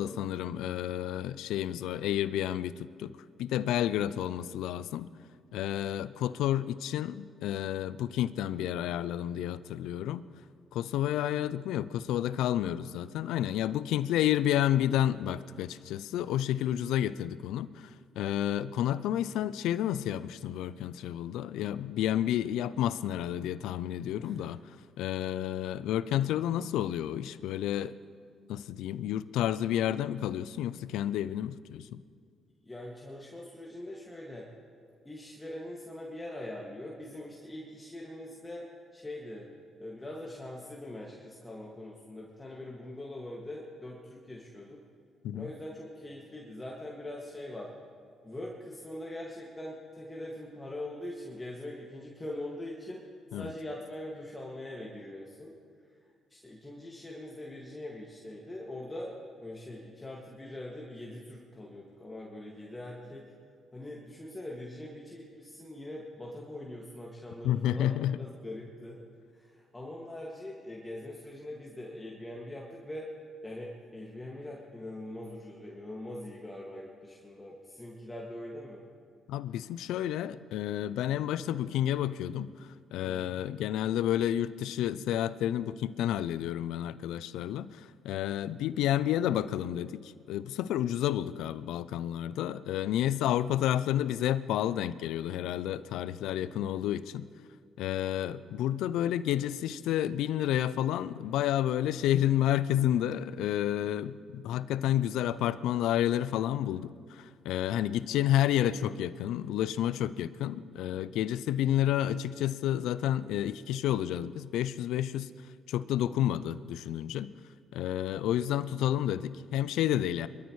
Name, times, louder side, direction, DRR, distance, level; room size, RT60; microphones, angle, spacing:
voice 1, 0.0-5.1 5.5-10.3 10.7-17.9 18.2-24.6 25.0-28.0 28.5-32.0 45.2-45.5 53.3-53.5 67.4-68.2 79.3-97.3 97.8-115.3 115.7-117.3 117.7-120.3, left 11 dB, 80° left, 16 dB, 0.4 m, -30 dB
voice 2, 24.2-24.5 32.6-34.5 35.1-38.7 38.9-39.5 39.8-44.8 45.3-47.7 48.2-53.0 53.3-55.5 56.3-63.3 63.7-69.0 69.3-73.1 73.4-78.9 96.4-96.5 110.2-110.5, left 1 dB, 20° left, -3 dB, 2.1 m, -42 dB
24.0 x 13.0 x 3.2 m, 2.2 s
supercardioid pair, 55°, 0 cm